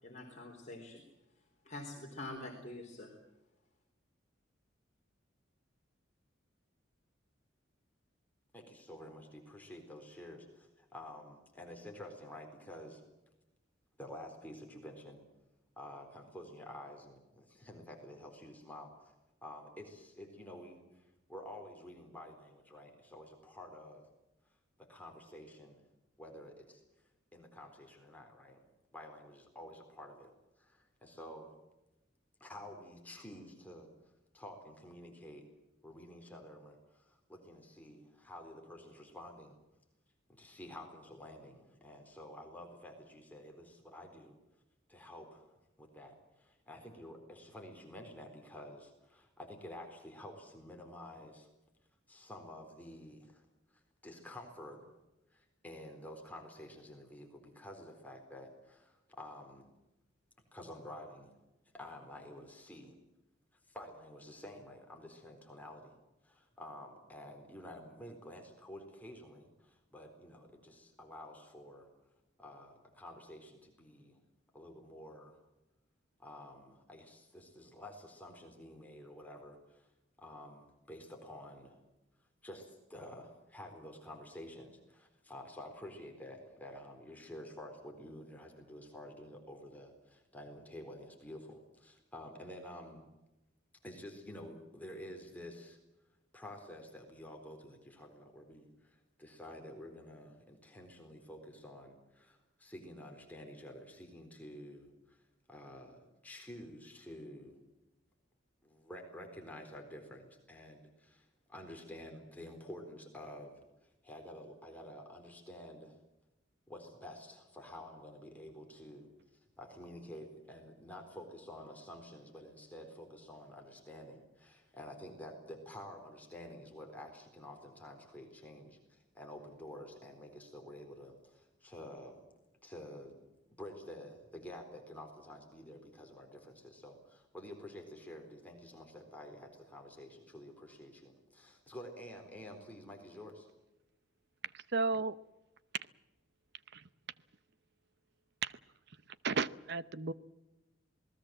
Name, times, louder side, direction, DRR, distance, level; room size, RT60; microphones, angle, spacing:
voice 1, 0.0-1.0 1.7-3.1, left 2 dB, 35° left, 0 dB, 3.7 m, -46 dB
voice 2, 8.5-13.0 14.0-15.2 15.8-19.1 19.4-24.0 24.8-25.8 26.2-26.8 27.3-28.6 28.9-30.3 30.6-31.5 32.4-33.9 34.3-35.5 35.8-39.6 40.3-44.4 44.9-51.5 52.1-53.4 53.7-54.9 55.3-59.7 60.5-61.3 61.7-63.0 63.7-66.0 66.2-71.9 72.4-74.2 74.5-75.4 76.2-79.9 80.2-81.8 82.4-93.1 93.8-95.8 96.3-105.2 105.5-107.6 108.6-116.0 116.7-132.2 132.6-133.2 133.5-143.5, left 1 dB, 10° left, 2 dB, 4.1 m, -50 dB
voice 3, 144.4-145.2 145.7-145.9 146.7-146.9 148.4-148.6 148.9-150.1, right 4 dB, 55° right, 16 dB, 0.8 m, -35 dB
27.5 x 19.5 x 7.7 m, 0.98 s
head